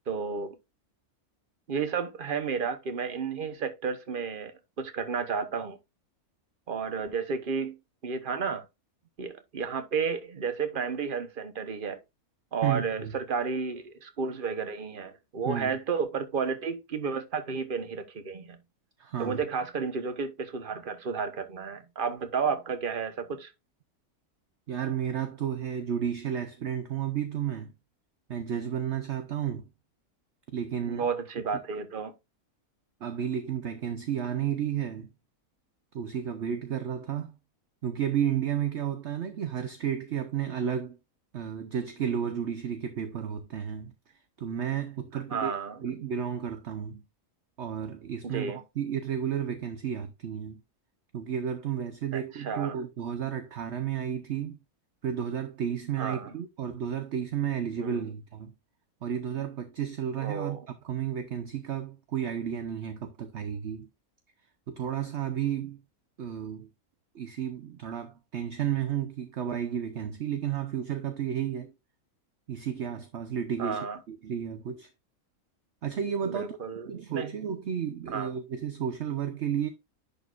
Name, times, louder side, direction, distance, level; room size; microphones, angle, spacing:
voice 1, 0.1-0.6 1.7-4.5 4.8-5.8 6.7-7.8 8.0-8.6 9.2-12.0 12.5-18.6 19.2-23.5 30.9-32.1 45.3-45.8 48.2-48.6 52.1-52.8 56.0-56.3 57.8-58.0 60.2-60.6 73.6-74.0 76.2-77.3 78.1-78.3, right 5 dB, 40° right, 1.2 m, -32 dB
voice 2, 12.6-13.1 15.5-15.8 19.0-19.4 24.7-27.7 28.3-29.7 30.5-31.1 33.0-35.1 35.9-37.3 37.8-41.0 41.3-43.9 44.4-45.5 45.8-47.0 47.6-50.6 51.1-54.6 55.0-58.5 59.0-63.9 64.7-65.8 66.2-66.7 67.1-71.7 72.5-74.9 75.8-76.6 76.9-79.7, right 9 dB, 55° right, 1.0 m, -32 dB
10.5 x 5.3 x 2.5 m
omnidirectional pair, 1.6 m